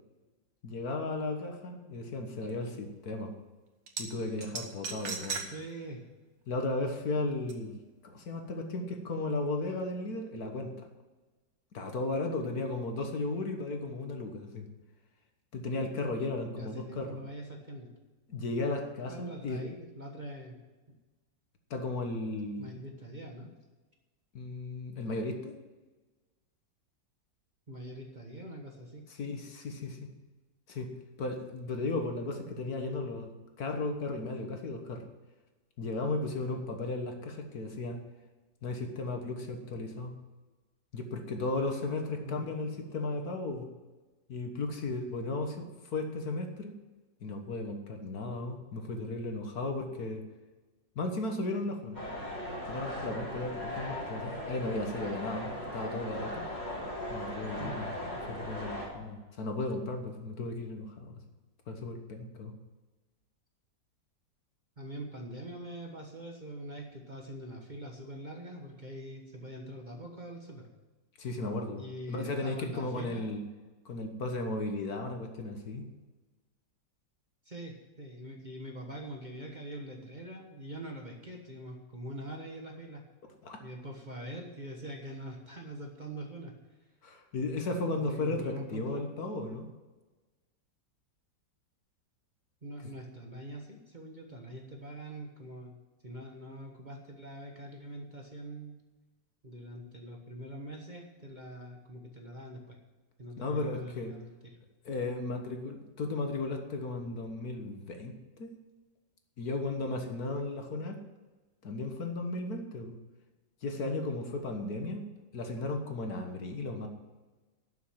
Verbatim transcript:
Llegaba a la caja y decían se cayó el sistema. Y tuve que dejar botado todo. Sí. La otra vez fui al... ¿Cómo se llama esta cuestión? Que es como la bodega del líder, en la cuenta. Estaba todo barato, tenía como doce yogur y pagué como una luca, así. Tenía el carro lleno, eran como dos carros. Llegué a las casas ah, y... La otra es... Está como el... Mayorista diez, ¿no? Mm, el mayorista. Mayorista diez, una cosa así. Sí, sí, sí, sí. Sí, pero, pero te digo, por la cosa es que tenía lleno los carros, carro y medio, casi dos carros. Llegamos y pusieron un papel en las cajas que decían no hay sistema de Pluxee actualizado. Y es porque todos los semestres cambian el sistema de pago. Y Pluxee, bueno, fue este semestre y no pude comprar nada. Me fui terrible enojado porque más encima subieron la junta. Ahí no había sido de nada, estaba todo barato. O sea, no pude comprar, me tuve que ir enojado. Fue súper penca. A mí en pandemia me pasó eso una vez que estaba haciendo una fila súper larga porque ahí se podía entrar de a poco al súper. Sí, sí, me acuerdo. Y me parecía que tenéis que ir como con el, con el pase de movilidad, una cuestión así. Sí, sí, y mi papá como que vio que había un letrero y yo no lo pesqué, estuvimos como una hora ahí en la fila. Y después fue a ver y decía que no estaban aceptando Juna. ¿Y esa fue cuando fue retroactivo el pago, no? No, no está el año así, según yo, todo el año te pagan como si no, no ocupaste la beca de alimentación durante los primeros meses, te la, como que te la daban después. No, no pero es que eh, matricul tú te matriculaste como en dos mil veinte y yo cuando me asignaron en la Juna también fue en dos mil veinte. Y ese año como fue pandemia, la asignaron como en abril o más.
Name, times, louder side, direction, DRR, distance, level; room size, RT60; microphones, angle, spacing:
voice 1, 0.6-3.3 4.0-5.4 6.5-7.7 8.0-10.9 11.7-14.7 15.5-17.2 18.3-19.6 21.7-22.8 24.3-25.6 29.2-30.1 30.7-33.3 33.6-35.0 35.8-38.0 38.6-40.1 40.9-43.7 44.3-46.7 47.2-50.2 50.9-52.0 52.7-56.5 57.1-57.9 58.2-61.2 61.7-62.5 71.2-73.4 73.8-75.8 83.4-83.6 87.0-89.7 103.4-104.1 104.8-108.5 109.4-111.0 111.6-113.0 113.6-115.1 115.3-116.9, left 2 dB, 55° left, 5 dB, 1.7 m, -35 dB
sound 1, 3.9-4.0 4.4-5.5 5.9-6.0 7.5-7.6, right 5 dB, 90° right, 2.1 m, -36 dB
voice 2, 5.5-6.0 16.5-17.9 19.1-20.6 22.6-23.5 27.7-29.0 42.2-42.5 57.6-57.8 64.8-70.7 71.8-73.2 77.4-83.0 83.6-86.5 87.9-89.0 92.6-95.8 96.0-98.8 99.4-102.8 103.2-104.6, right 1 dB, 25° right, 1 dB, 1.3 m, -43 dB
sound 2, 51.9-58.9, left 1 dB, 20° left, 4.1 m, -38 dB
12.0 x 6.4 x 8.7 m, 1.2 s
omnidirectional pair, 2.0 m